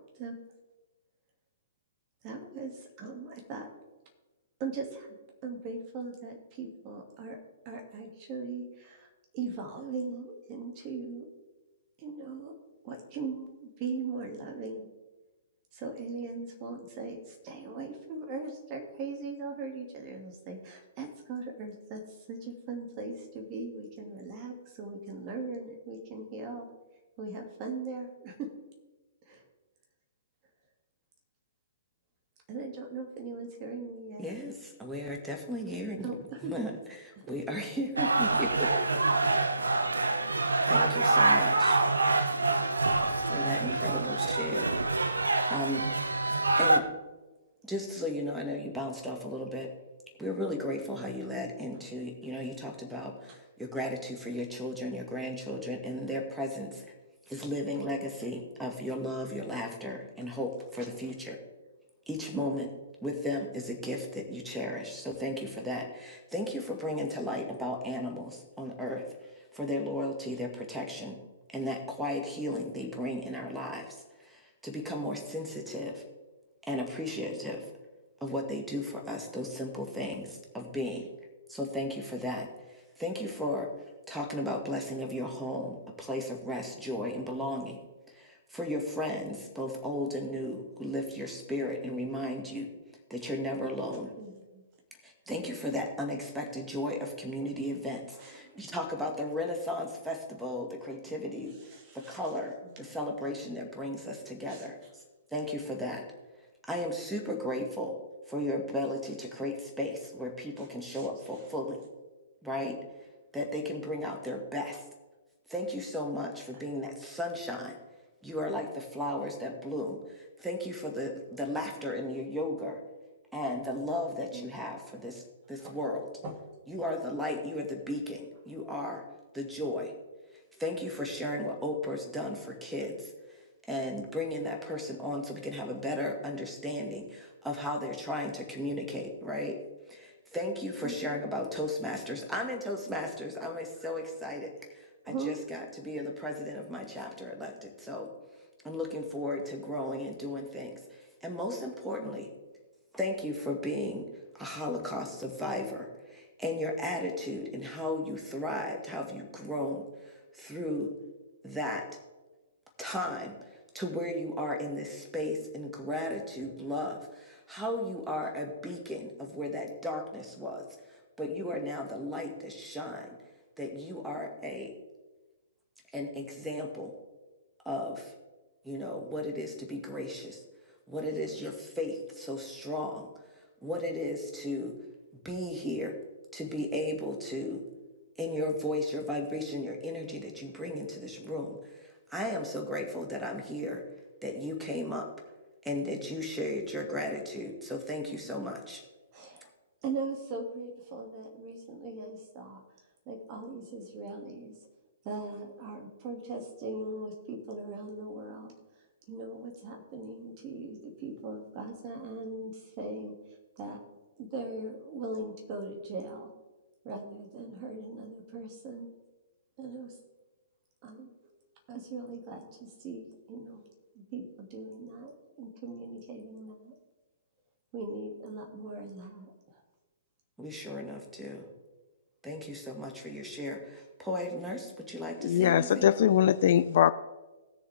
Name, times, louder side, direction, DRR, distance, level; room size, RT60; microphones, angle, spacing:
voice 1, 2.2-3.7 4.6-5.1 5.4-7.4 7.6-11.3 12.0-12.5 12.8-14.9 15.7-22.0 22.3-26.7 27.2-28.5 29.3-29.4 32.5-34.3 36.0-36.5 37.2-37.3 43.6-44.1 53.2-53.4 62.3-62.5 94.2-94.6 95.3-95.4 98.1-98.7 101.1-101.2 101.7-102.2 102.6-102.8 103.6-103.7 104.5-104.7 110.6-110.7 110.9-111.1 124.3-124.5 125.6-125.7 126.2-126.3 140.8-141.0 145.1-145.4 152.0-152.2 198.1-198.2 199.1-199.5 199.8-202.6 203.1-204.6 205.0-208.5 209.1-213.1 213.6-213.8 214.2-216.3 216.8-218.9 219.6-219.9 220.8-221.1 221.7-223.6 223.9-226.7 227.7-229.3, right 3 dB, 35° right, 2 dB, 2.4 m, -39 dB
voice 2, 34.2-36.1 36.4-36.7 37.0-38.7 40.7-41.8 43.3-44.7 45.1-45.9 46.6-46.9 47.6-49.7 50.2-56.9 57.3-61.4 62.1-62.7 63.0-69.1 69.4-71.2 71.5-76.0 76.6-77.7 78.2-81.1 81.5-83.7 84.1-87.8 88.1-92.7 93.1-94.1 95.0-104.8 105.3-106.0 106.6-108.0 108.3-111.8 112.4-112.8 113.3-114.8 115.5-117.8 118.2-122.8 123.3-125.2 125.5-126.1 126.7-129.0 129.3-129.9 130.6-133.4 133.7-139.6 139.9-148.1 148.6-152.3 152.9-154.1 154.3-160.9 161.4-161.9 162.8-163.5 163.7-173.2 173.6-174.7 175.9-176.9 177.7-178.1 178.6-180.4 180.9-183.1 183.6-184.8 185.1-186.0 186.3-187.6 188.2-193.8 194.2-195.1 195.6-198.8 230.4-231.5 232.2-235.9, left 1 dB, 5° right, 2 dB, 2.0 m, -35 dB
sound 1, 38.0-46.8, right 2 dB, 80° right, 0.7 m, -26 dB
voice 3, 235.2-236.9, left 10 dB, 50° left, 14 dB, 0.4 m, -22 dB
19.0 x 6.8 x 3.6 m, 1.2 s
figure-of-eight pair, 120°, 0 cm